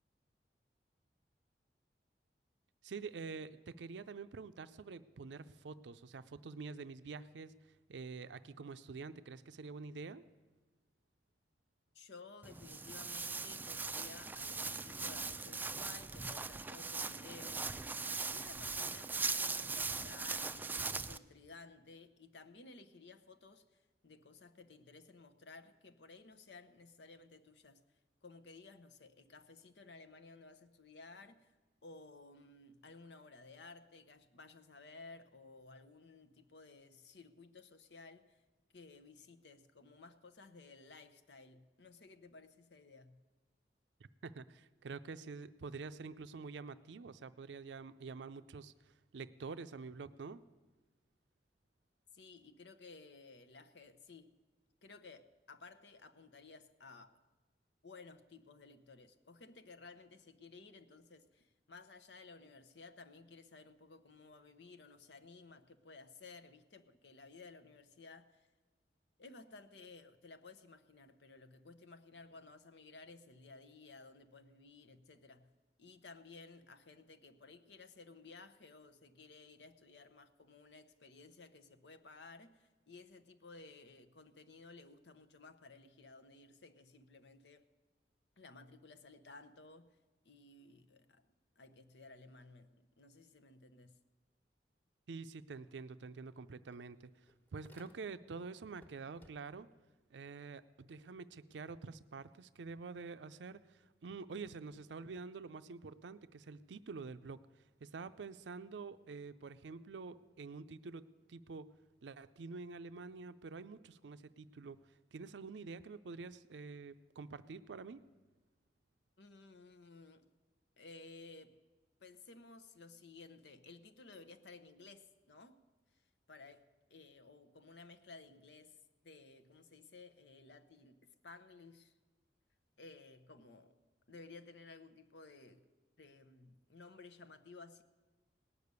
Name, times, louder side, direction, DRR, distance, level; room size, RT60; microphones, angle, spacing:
voice 1, 2.8-10.2 44.0-50.4 95.1-99.7 100.1-111.0 111.3-111.7 112.0-118.0, right 4 dB, 85° right, 12 dB, 0.5 m, -47 dB
voice 2, 11.9-17.8 18.0-27.8 28.2-31.5 31.8-38.4 38.7-43.2 52.1-54.4 54.8-57.2 57.8-68.5 69.2-75.5 75.8-87.7 88.4-90.0 90.2-94.0 119.2-120.3 120.8-121.6 122.0-125.6 125.9-126.0 126.3-131.9 132.8-133.8 134.1-135.7 136.0-137.8, left 3 dB, 75° left, 10 dB, 0.9 m, -56 dB
Walk footsteps, 12.4-21.2, right 4 dB, 10° right, 0.4 m, -40 dB
sound 1, 95.7-95.8 96.1-98.3 98.7-99.7, left 1 dB, 10° left, 1.2 m, -66 dB
18.0 x 6.8 x 9.5 m, 1.2 s
head